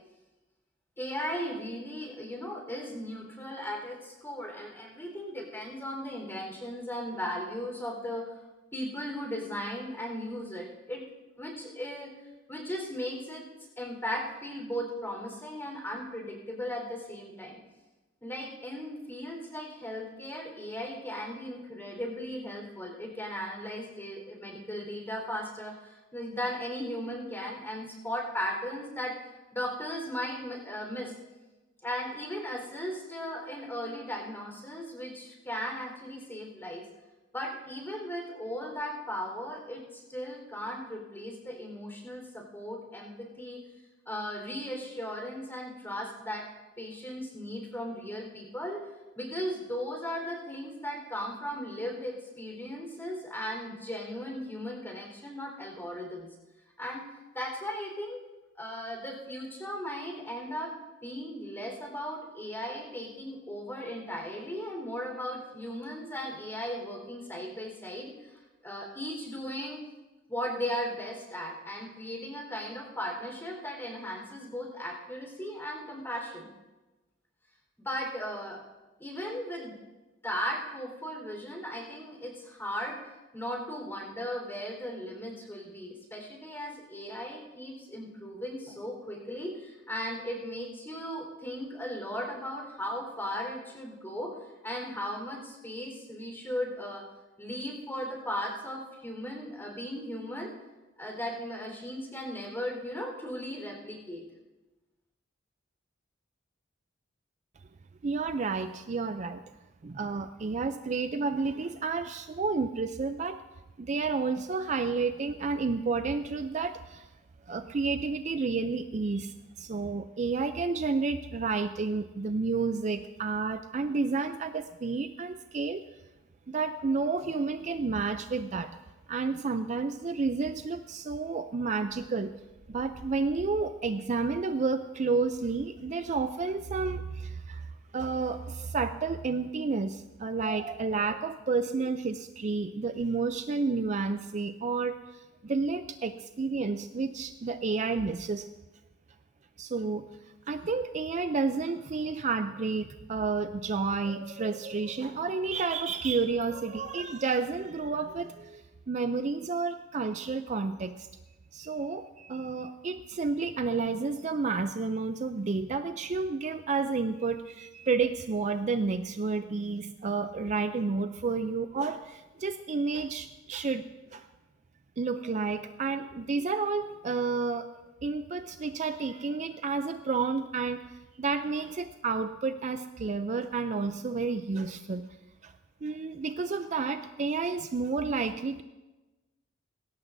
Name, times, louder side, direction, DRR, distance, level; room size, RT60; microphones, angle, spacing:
voice 1, 1.0-8.2 8.7-11.0 11.4-12.1 12.5-13.4 13.8-17.6 18.2-29.1 29.5-31.1 31.8-36.8 37.3-43.6 44.1-46.5 46.8-48.8 49.1-56.3 56.8-57.0 57.3-58.2 58.6-60.7 61.0-69.8 70.3-76.5 77.8-78.6 79.0-79.8 80.2-83.0 83.3-94.3 94.6-97.0 97.4-100.5 101.0-104.2, equal, 10° left, 0 dB, 4.1 m, -37 dB
voice 2, 108.0-109.4 109.8-113.4 113.8-117.1 117.5-125.8 126.5-128.7 129.1-132.3 132.7-148.5 149.6-150.0 150.5-161.1 161.5-173.8 174.1-174.2 175.0-177.7 178.0-180.8 181.2-185.1 185.4-185.5 185.8-188.6, right 4 dB, 40° right, 10 dB, 0.4 m, -31 dB
20.0 x 17.0 x 2.6 m, 1.1 s
head